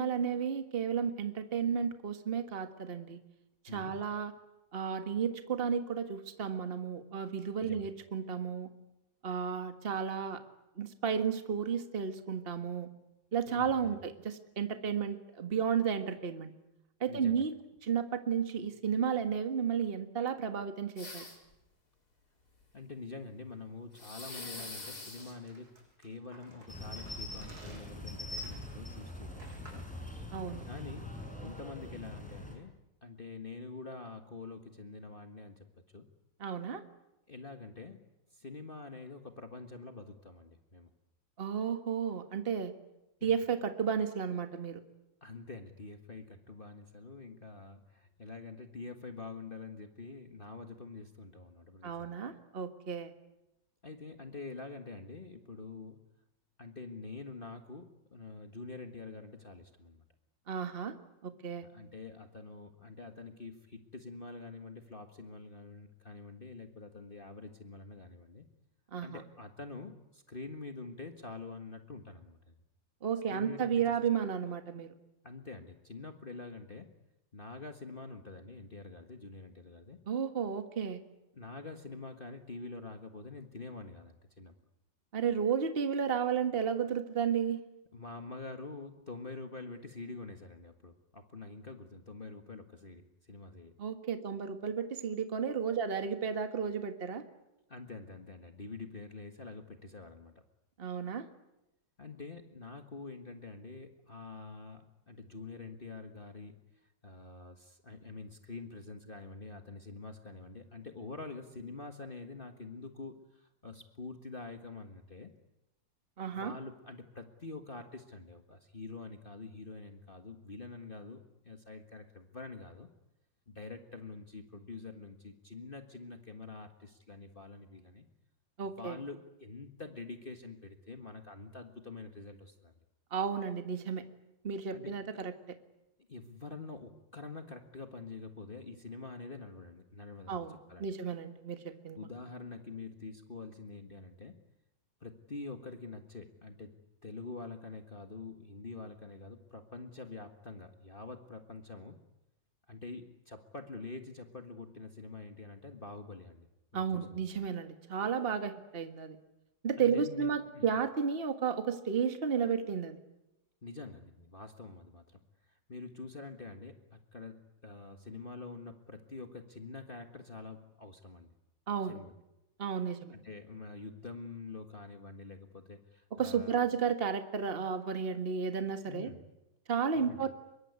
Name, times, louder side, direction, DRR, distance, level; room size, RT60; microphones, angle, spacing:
voice 1, 0.0-3.2 3.7-4.3 4.7-8.7 9.2-10.4 10.8-12.9 13.3-16.5 17.0-17.5 17.8-21.3 30.3-30.6 36.4-36.8 41.4-42.7 43.2-44.8 51.8-53.1 60.5-60.9 61.2-61.6 68.9-69.2 73.0-74.9 80.1-81.0 85.1-87.6 93.8-97.2 100.8-101.3 116.2-116.5 128.6-129.0 133.1-134.0 134.4-135.3 140.3-142.1 156.7-159.2 159.6-163.0 171.7-172.0 172.6-173.1 176.1-179.1 179.7-180.3, right 7 dB, 30° right, 8 dB, 1.7 m, -33 dB
voice 2, 13.5-14.0 17.1-17.3 22.7-25.7 26.0-29.8 30.7-31.0 31.4-35.7 35.9-36.1 37.3-38.0 38.3-40.9 43.2-43.3 45.2-52.2 53.8-56.0 56.6-60.1 61.6-68.5 69.0-72.6 73.3-73.9 75.2-76.9 77.3-80.0 81.3-84.6 87.9-93.7 97.7-100.4 102.0-106.6 107.0-115.3 116.3-122.9 123.5-128.1 128.6-132.7 134.7-135.2 136.1-140.9 142.0-144.4 145.0-146.8 147.0-152.0 152.7-156.5 156.7-157.5 159.8-160.7 163.6-171.3 171.9-172.1 173.1-176.7 178.9-179.2 179.9-180.3, left 3 dB, 30° left, 5 dB, 1.7 m, -46 dB
sound 1, 21.0-21.5 23.9-25.3, left 2 dB, 55° left, 4.7 m, -44 dB
sound 2, 24.6-29.9, right 1 dB, 55° right, 6.2 m, -57 dB
sound 3, 26.7-32.5, left 1 dB, 5° left, 6.3 m, -43 dB
25.0 x 23.0 x 9.6 m, 0.91 s
omnidirectional pair, 2.0 m